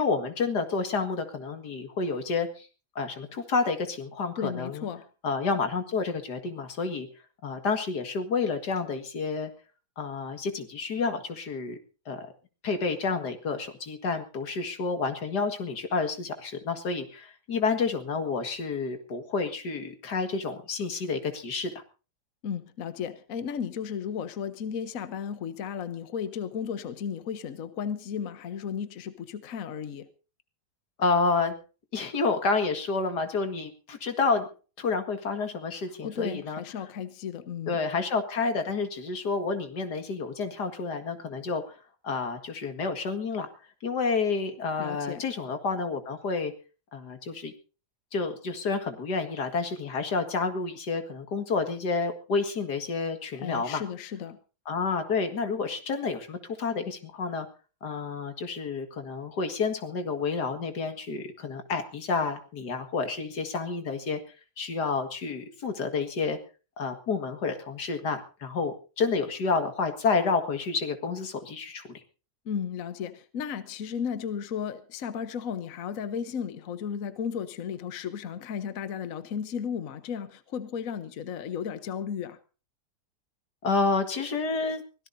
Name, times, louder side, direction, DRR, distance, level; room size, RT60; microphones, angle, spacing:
voice 1, 0.0-2.7 3.0-4.9 5.2-7.1 7.4-9.5 10.0-11.8 12.1-12.3 12.6-21.7 31.0-31.5 31.9-34.5 34.8-36.6 37.7-41.8 42.0-43.5 43.8-46.5 46.9-47.5 48.1-53.8 54.7-57.5 57.8-64.2 64.6-66.4 66.8-72.0 83.6-84.8, left 4 dB, 85° left, 7 dB, 2.4 m, -29 dB
voice 2, 4.4-5.1 22.4-30.1 36.0-37.8 44.8-45.2 53.4-54.4 72.4-82.4, left 7 dB, 60° left, 11 dB, 1.3 m, -34 dB
24.0 x 17.0 x 2.7 m, 0.35 s
omnidirectional pair, 1.7 m